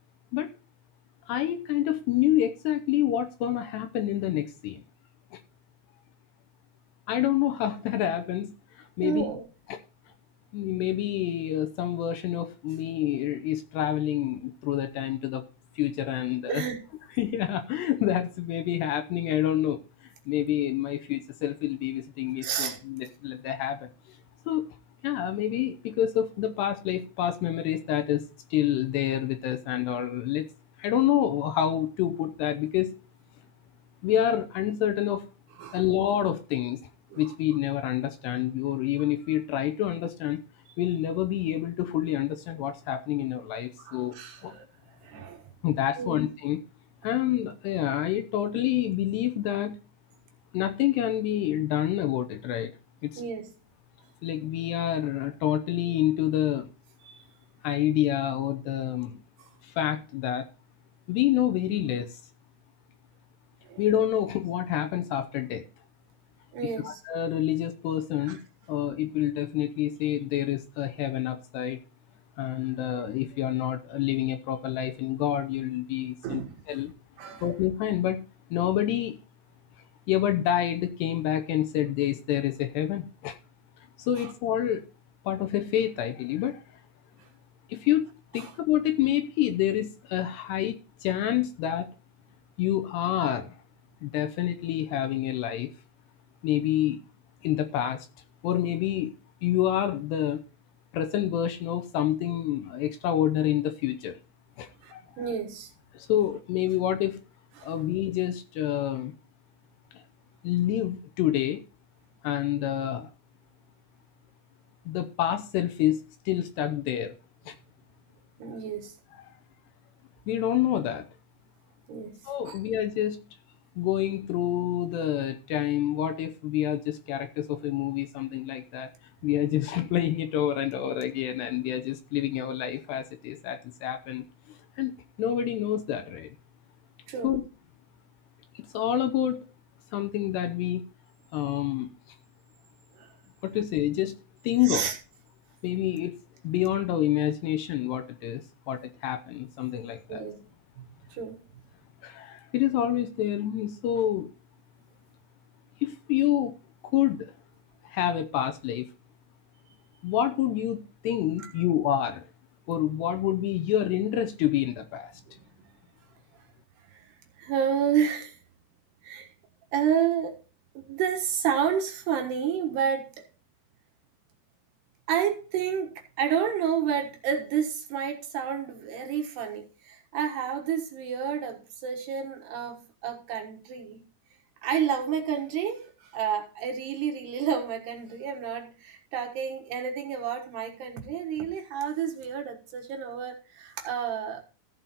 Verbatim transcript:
But I kind of knew exactly what's gonna happen in the next scene. I don't know how that happens. Maybe Oh, maybe uh, some version of me is traveling through the time to the future, and uh, yeah, that's maybe happening. I don't know. Maybe my future self will be visiting me soon. Let, let that happen. So yeah, maybe because of the past life, past memories that is still there with us, and or let's, I don't know how to put that, because we are uncertain of a lot of things which we never understand, or even if we try to understand, we'll never be able to fully understand what's happening in our lives. So that's one mm, thing. And yeah, I totally believe that nothing can be done about it, right? It's yes. like we are totally into the idea or the fact that we know very less. We don't know what happens after death. If you Yes. are a religious person, uh, it will definitely say there is a heaven upside, and uh, if you are not uh, living a proper life in God, you will be sent to hell. Totally fine, but nobody ever died, came back, and said there is there is a heaven. So it's all part of a faith, I believe. But if you think about it, maybe there is a high chance that you are definitely having a life, maybe in the past, or maybe you are the present version of something extraordinary in the future. Yes. So maybe what if uh, we just uh, live today, and uh, the past self is still stuck there. Yes. We don't know that. Yes. So we are just going through the time. What if we are just characters of a movie, something like that? We are just playing it over and over again, and we are just living our life as it is, as it's happened, and nobody knows that, right? True. So it's all about something that we, um, what to say, just think of. Maybe it's beyond our imagination. What it is, what it happens, something like that. Yes. True. It is always there. So if you could have a past life, what would you think you are? Or what would be your interest to be in the past? Uh, uh, this sounds funny, but I think I don't know, but uh, this might sound very funny. I have this weird obsession of a country. I love my country. Uh, I really, really love my country. I'm not talking anything about my country. I really have this weird obsession over uh,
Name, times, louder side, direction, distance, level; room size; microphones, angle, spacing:
voice 1, 1.3-4.8 5.3-5.4 7.1-9.3 9.7-9.8 10.5-15.4 15.8-16.6 17.2-19.8 20.3-24.2 24.5-24.7 25.0-28.2 28.5-30.5 30.8-33.0 34.0-35.3 35.7-36.8 37.2-40.4 40.8-44.2 44.4-44.5 45.6-46.6 47.0-49.8 50.5-52.7 53.0-53.2 54.2-56.7 57.6-59.2 59.6-60.5 61.1-62.2 63.8-65.6 66.8-68.4 68.7-71.8 72.4-76.4 76.7-76.9 77.4-79.2 80.1-83.4 84.0-84.8 85.2-86.6 87.7-88.1 88.3-91.9 92.6-93.5 94.0-95.7 96.4-97.0 97.4-98.1 98.4-99.1 99.4-100.4 100.9-104.2 104.6-105.2 105.9-107.2 107.6-109.1 109.9-110.0 110.4-111.6 112.2-113.1 114.9-117.2 117.5-117.6 119.1-119.2 120.3-121.1 122.3-123.2 123.8-128.9 129.2-134.9 135.2-136.4 137.2-137.4 138.6-139.5 139.9-140.8 141.3-141.9 143.4-144.2 144.4-144.9 145.6-146.2 146.4-150.2 152.0-154.3 155.8-156.5 156.8-157.3 157.8-158.9 160.0-162.3 162.7-165.1, left 12 dB, 75° left, 2.8 m, -28 dB
voice 2, 9.0-9.4 16.5-16.8 22.4-22.8 35.6-35.8 37.1-37.3 43.9-44.6 45.0-45.4 46.0-46.2 53.2-53.5 57.0-57.2 63.6-63.8 66.5-67.0 68.2-68.4 68.8-68.9 76.2-76.6 77.2-77.5 84.2-84.3 87.2-87.3 88.4-88.5 104.8-105.7 107.6-107.8 118.4-118.9 121.9-122.2 122.5-122.6 137.1-137.3 143.0-143.1 144.6-145.0 150.1-150.4 150.8-150.9 151.1-151.4 161.4-161.5 165.3-165.4 166.9-167.1 167.4-168.4 169.0-169.3 169.7-170.4 170.7-173.3 175.1-184.0 184.6-194.5, right 8 dB, 70° right, 3.3 m, -30 dB
15.0 x 6.1 x 4.1 m
omnidirectional pair, 5.3 m